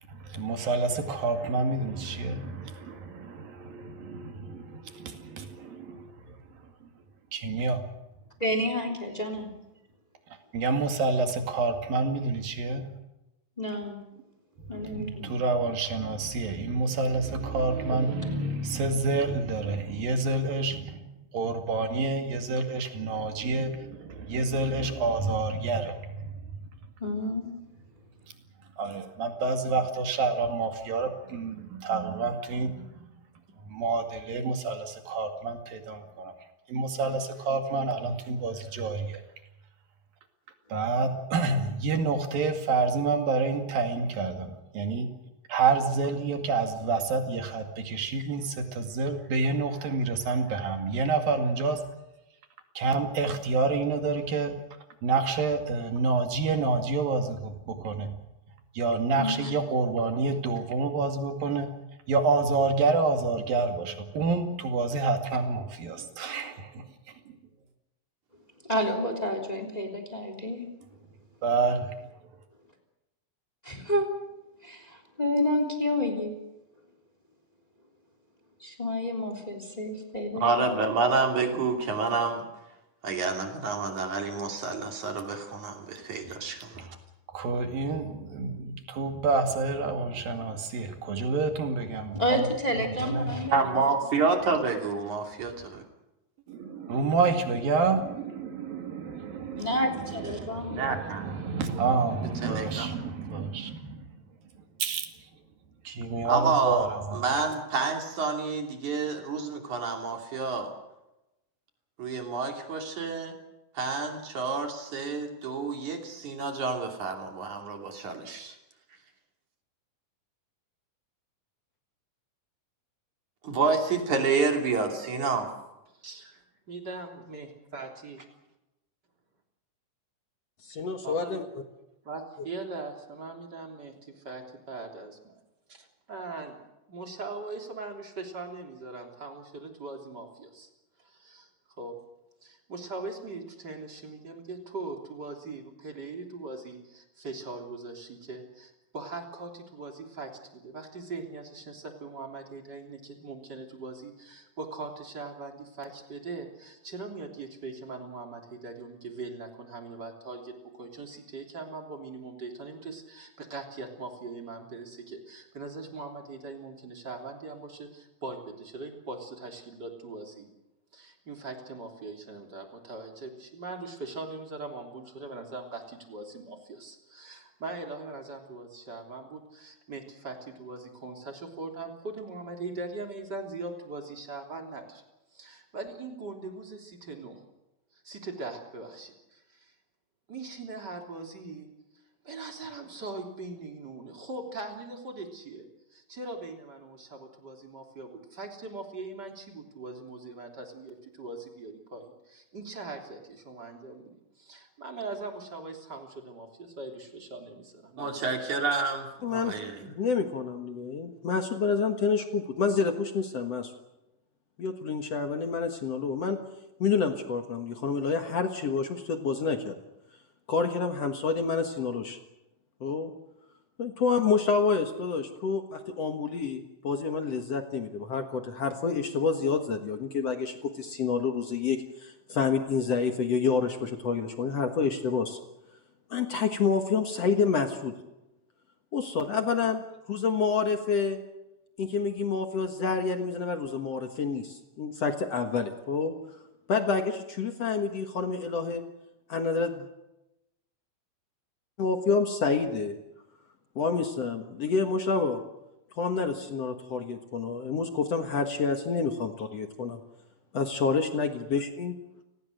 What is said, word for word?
مثلث کارپمن میدونید چیه؟ کیمیا. بنی هنکه جانم. میگم مثلث کارپمن میدونی چیه؟ نه. تو روانشناسیه. این مثلث کارپمن سه ضلع داره. یه ضلعش قربانیه، یه ضلعش ناجیه، یه ضلعش آزارگره. آره من بعضی وقتا شهران مافیا رو تقریبا تو این معادله مثلث کارپمن پیدا میکنم. این مثلث کارپمن الان تو این بازی جاریه. بعد یه نقطه فرضی من برای این تعیین کردم، یعنی هر ضلعی که از وسط یه خط بکشید این سه تا ضلع به یه نقطه میرسن به هم. یه نفر اونجاست که هم اختیار اینو داره که نقش ناجی ناجی رو بازی بکنه یا نقش یه قربانی دوم رو بازی بکنه یا آزارگر آزارگر باشه. اون تو بازی حتما مافیاست. الان با توجه این پیدا کردی؟ بله. ببینم کیو بگی؟ شما یه مافیا سیف پیدا. آره به منم بگو که منم اگر نمیدونم حداقل این مثلث رو بخونم به پیداش کنم. این تو بحثای روانشناسیه. کجا بهتون بگم؟ آره تو تلگرام بگم. مافیا تا بگو مافیا تا بگو. رو مایک بگم؟ نه تو تلگرام. نه آه تو تلگرام باش. آقا من پنج ثانیه دیگه روز میکنم. مافیا روی مایک باشه. پنج چهار سه دو یک. سینا جان بفرما با همراه با چالش. وایسی پلیر بیاد. سینا میدم مهفتی. سینا صحبت نمی‌کنی؟ یه لحظه من میدم مهدی فتی بعد از من. من مشاوایش رو من روش فشار نمیذارم، تموم شده تو بازی مافیاست. خب مشاوایش میری تو ترنشی میگه میگه تو تو بازی رو پلیری تو بازی فشار گذاشتی که با هر کارتی تو بازی فکت میده. وقتی ذهنیتش نسبت به محمد حیدری اینه که ممکنه تو بازی با کارت شهروندی فکت بده، چرا میاد یک به یک منو محمد حیدری رو میگه ول نکن همینو باید تارگت بکنی؟ چون سیتی یکم من با مینیمم دیتا نمیتونست به قطعیت مافیای من برسه که به نظرش محمد حیدری ممکنه شهروندی هم باشه باگ بده. چرا یک باکس رو تشکیل داد تو بازی؟ این فکت مافیایی چه نمیدونم متوجه بشی. من روش فشار نمیذارم، آمبول شده به نظرم قطعی تو بازی مافیاست. من الهه به نظرم تو بازی شهروند بود. مهدی فتی تو بازی کنسشو خوردم. خود محمد حیدری هم ایزن زیاد تو بازی شهروند نداره. ولی این گندگوز سیت نو سیت ده ببخشید میشینه هر بازی به نظرم سایت بین این اونه. خب تحلیل خودت چیه؟ چرا بین من و مجتبی تو بازی مافیا بود؟ فکت مافیایی من چی بود تو بازی؟ موضوع من تصمیم گرفتی تو بازی بیاری پایین. این چه حرکتیه شما انجام میدید؟ من به نظر مشابه تموم شده مافیاست و روش فشار نمیذارم. متشکرم. من نمیکنم دیگه. مسعود به نظرم تنش خوب بود. من زیر پوش نیستم مسعود. بیا تو لینک شهروندی من سینالو. من میدونم چیکار کنم دیگه. خانم الهه هر چی باشه زیاد بازی نکرد. کار کردم همساید من سینالوش. خب تو هم مشابه است داداش. تو وقتی آمبولی بازی به من لذت نمیده. با هر کارت حرفای اشتباه زیاد زدی. یا اینکه برگشت گفتی سینالو روز یک فهمید این ضعیفه یا یارش باشه تارگتش کنه، حرفا اشتباهه. من تک مافیام سعید مسعود. استاد اولا روز معارفه این که میگی مافیا زرگری میزنه و روز معارفه نیست، این فکت اوله. خب بعد برگشت چوری فهمیدی خانم الهه از نظر مافیام سعیده. وای میستم دیگه. مشتبه تو هم نرو سینا رو تارگت کنه. امروز گفتم هر چی هستی نمیخوام تارگت کنم. پس چالش نگیر بشین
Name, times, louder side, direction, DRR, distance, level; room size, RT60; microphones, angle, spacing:
voice 1, 0.1-6.7 7.3-7.9 10.5-12.9 14.7-21.1 21.3-26.4 28.8-33.2 33.6-36.3 36.7-39.2 40.7-45.1 45.5-51.8 52.8-54.6 55.0-58.1 58.7-61.8 62.1-67.4 71.4-71.9 86.8-87.0 87.3-92.5 92.7-93.5 96.5-104.1 104.8-105.1 105.9-107.2, right 4 dB, 85° right, 5 dB, 4.1 m, -28 dB
voice 2, 8.4-9.5 13.6-14.0 14.7-15.3 27.0-27.5 59.2-59.5 68.7-70.6 73.6-74.1 74.6-76.3 78.6-80.8 92.1-93.6 99.6-100.8, left 1 dB, 10° left, 6 dB, 3.1 m, -29 dB
voice 3, 80.4-82.4 83.0-86.9 93.5-95.8 100.8-101.3 102.4-102.9 106.2-110.7 112.0-113.4 113.7-118.5 123.4-125.5 208.0-209.9, right 4 dB, 60° right, 3 dB, 4.2 m, -28 dB
voice 4, 125.9-128.3 131.0-131.5 132.0-135.4 135.7-136.6 136.9-140.7 141.0-141.5 141.8-142.0 142.4-160.5 160.8-170.5 170.9-185.0 185.3-187.4 188.0-189.7 190.3-191.7 192.2-208.5, right 3 dB, 30° right, 3 dB, 3.6 m, -41 dB
voice 5, 130.6-131.4 209.2-209.6 209.9-213.7 214.6-216.4 216.8-219.8 220.5-222.2 222.8-223.1 223.8-235.4 236.1-237.9 238.9-239.8 240.1-241.2 241.8-246.1 246.7-248.8 249.3-249.9 251.8-253.0 253.8-255.4 256.0-260.0 260.5-261.9, left 5 dB, 55° left, 5 dB, 2.3 m, -28 dB
30.0 x 19.5 x 6.6 m, 0.94 s
omnidirectional pair, 4.0 m